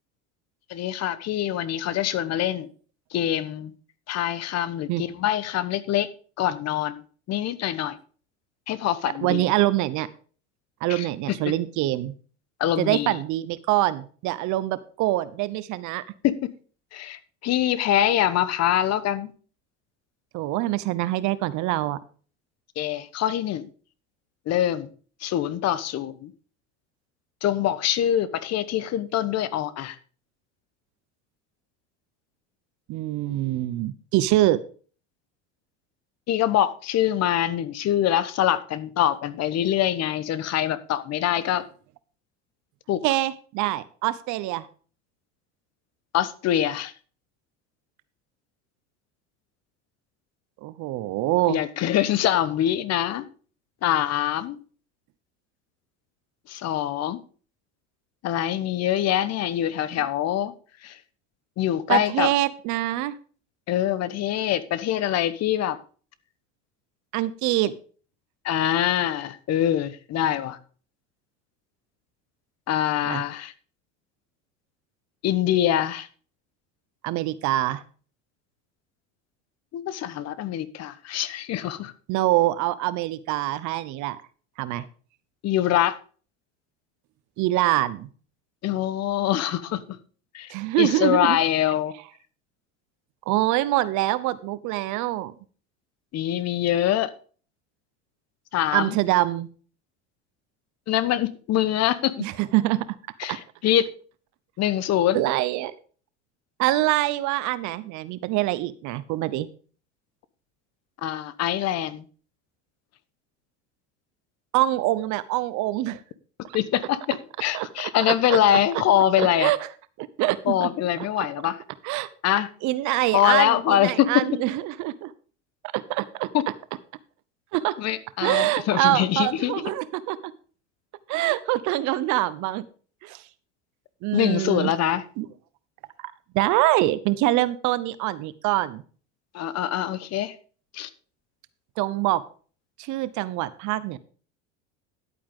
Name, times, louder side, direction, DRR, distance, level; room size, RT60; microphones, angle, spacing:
voice 1, 0.7-2.7 3.1-3.7 4.1-6.1 6.4-7.0 7.3-8.0 8.7-9.5 10.9-11.5 12.6-13.2 16.2-16.3 16.9-19.3 22.8-23.6 24.5-24.9 25.2-26.3 27.4-30.0 36.3-41.6 42.9-43.0 46.1-46.9 51.5-53.3 53.8-54.6 56.5-57.2 58.2-60.5 60.8-61.0 61.6-62.3 63.7-65.8 68.4-70.6 72.7-73.5 75.2-76.1 79.7-81.9 85.4-86.0 88.6-89.8 90.3-91.9 96.1-97.1 98.5-99.0 100.9-102.3 103.2-103.9 104.6-105.2 111.0-112.0 116.5-119.5 120.5-121.6 122.2-122.5 123.1-124.2 126.3-126.4 127.8-129.6 134.1-135.0 139.3-140.3 140.7-140.9, left 11 dB, 50° left, 15 dB, 1.1 m, -24 dB
voice 2, 9.2-10.1 10.8-12.1 12.8-16.0 20.3-22.0 32.9-34.6 43.0-44.7 50.6-51.6 61.9-63.1 67.1-67.7 73.1-73.2 77.0-77.8 82.1-84.2 84.6-84.9 87.4-88.1 90.5-91.4 93.3-95.3 98.7-99.5 102.2-102.8 103.3-103.4 105.1-105.7 106.6-109.5 114.5-116.0 116.5-116.6 117.5-118.4 119.2-119.6 120.0-120.7 121.8-122.1 122.6-125.1 125.7-126.3 127.5-127.7 128.2-130.3 131.1-132.7 133.0-133.2 134.0-134.7 135.2-135.3 136.0-138.8 141.8-142.2 142.8-144.0, right 16 dB, 55° right, 16 dB, 0.9 m, -24 dB
11.0 x 8.5 x 3.8 m, 0.40 s
hypercardioid pair, 90°, 34 cm